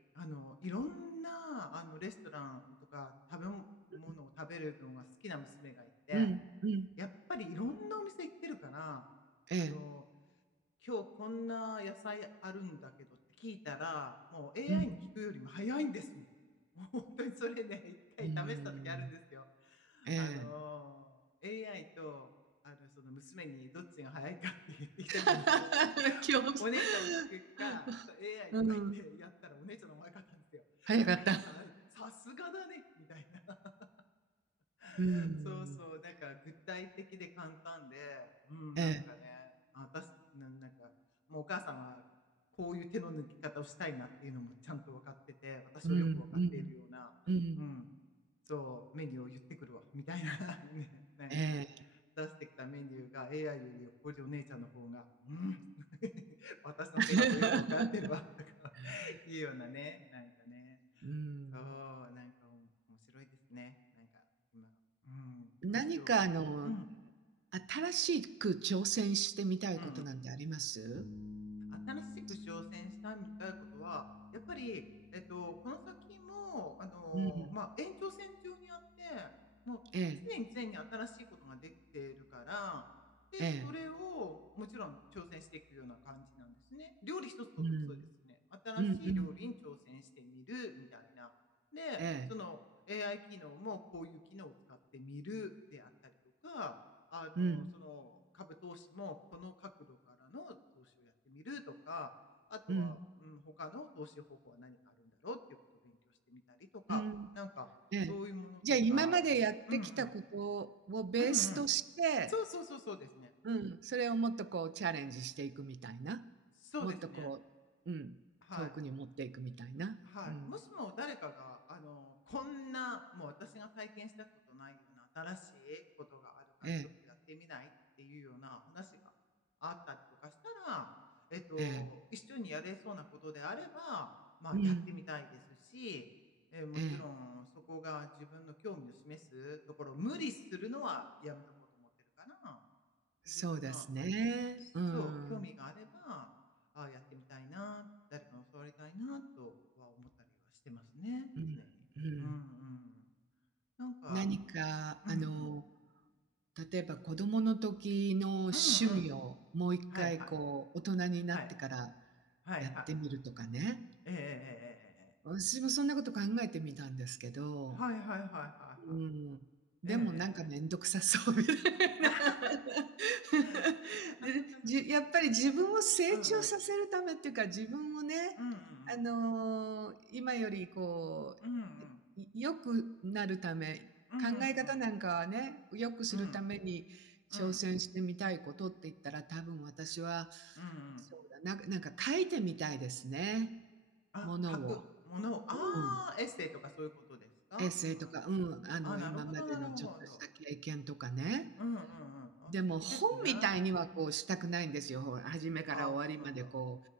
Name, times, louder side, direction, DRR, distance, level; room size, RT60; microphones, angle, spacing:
voice 1, 0.1-3.6 3.9-6.3 7.0-9.0 9.6-10.0 10.8-12.9 13.4-16.3 16.7-22.3 22.6-25.7 26.0-26.3 26.6-30.9 31.5-31.7 31.9-33.5 34.8-40.0 40.3-40.9 41.3-42.0 42.6-45.1 45.4-46.2 46.5-47.1 47.6-47.8 48.5-50.9 51.2-51.6 52.2-52.3 52.6-56.1 56.4-58.2 58.6-61.1 61.5-64.1 64.5-64.7 65.0-65.5 65.9-66.1 66.6-66.9 69.7-70.0 71.9-74.0 74.3-74.8 75.1-75.8 76.1-79.3 79.7-79.8 80.2-82.8 83.3-87.5 87.9-88.4 88.6-91.3 91.7-92.0 92.3-92.6 92.9-95.9 96.4-96.7 97.1-102.1 102.5-103.0 103.2-105.4 105.8-105.9 106.3-107.0 107.3-107.7 108.1-108.6 108.9-109.4 109.7-110.1 111.2-111.6 112.3-113.3 116.6-117.3 118.4-118.7 120.1-124.1 124.5-125.8 126.1-126.4 127.0-127.7 128.0-128.9 129.6-130.9 131.3-134.1 134.4-136.1 136.5-141.4 141.8-141.9 142.2-142.6 143.3-143.8 144.9-146.3 146.7-147.9 148.1-150.1 150.7-151.8 152.2-153.1 153.8-154.2 155.0-155.5 158.5-159.0 159.9-160.3 161.3-161.5 162.4-162.9 164.1-165.1 167.7-168.8 169.8-170.5 172.0-172.3 173.1-174.7 176.1-176.5 178.4-179.0 181.4-182.0 184.1-184.8 186.1-186.4 187.3-187.6 190.6-191.0 194.1-194.8 195.0-197.7 198.0-198.2 198.8-200.2 201.6-202.5 202.9-203.5 205.7-206.5, left 3 dB, 80° left, 8 dB, 0.8 m, -44 dB
voice 2, 6.1-7.0 9.5-9.8 14.7-15.0 18.2-19.1 20.1-20.5 25.1-27.3 27.6-28.0 28.5-29.1 30.9-31.6 35.0-35.8 38.8-39.0 45.8-46.7 47.3-47.6 51.3-51.7 57.0-57.9 58.8-59.1 61.0-61.7 65.6-66.7 67.5-71.1 77.1-77.5 79.9-80.2 83.4-83.7 87.6-88.1 88.8-89.3 92.0-92.3 97.4-97.7 102.7-103.0 106.9-107.3 107.9-108.2 108.6-109.7 110.0-112.3 113.4-116.2 116.8-117.4 117.9-118.2 118.6-120.5 126.6-126.9 131.6-131.9 134.5-134.8 136.8-137.0 143.3-145.4 151.4-151.6 152.0-152.4 154.1-155.6 156.6-161.9 162.6-163.8 165.2-167.8 168.8-169.4 169.8-178.4 178.9-181.4 182.2-183.9 184.2-190.6 191.1-193.5 194.2-194.8 195.6-196.0 197.6-199.9 200.4-201.5 202.5-206.8, right 5 dB, 60° right, 15 dB, 0.4 m, -35 dB
sound 1, 70.9-86.9, left 3 dB, 50° left, 2.3 m, -54 dB
21.5 x 13.5 x 2.6 m, 1.5 s
head